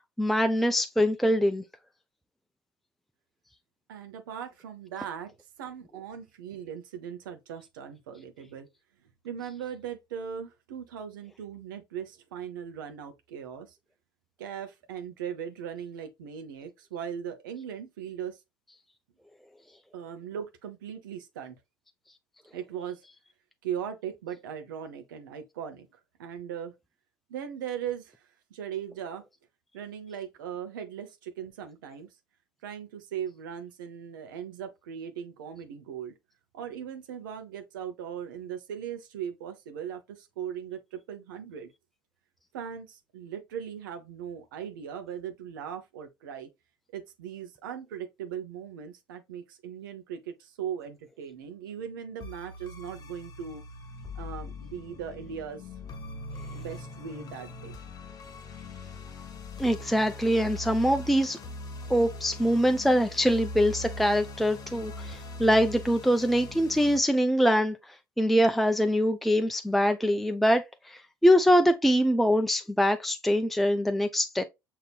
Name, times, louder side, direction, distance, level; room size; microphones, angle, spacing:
voice 1, 0.2-1.6 59.6-61.4 61.9-67.8 68.2-74.4, equal, ahead, 0.5 m, -24 dB
voice 2, 3.9-8.7 9.2-13.7 14.4-18.4 19.9-21.6 22.5-23.1 23.6-25.9 26.2-26.7 27.3-29.2 29.7-32.1 32.6-36.1 36.5-41.7 42.5-46.5 46.9-53.6 54.1-55.6 56.5-57.8, right 8 dB, 75° right, 0.8 m, -39 dB
sound 1, 52.2-67.0, left 2 dB, 35° left, 1.6 m, -41 dB
6.6 x 2.8 x 2.4 m
hypercardioid pair, 60°, 11 cm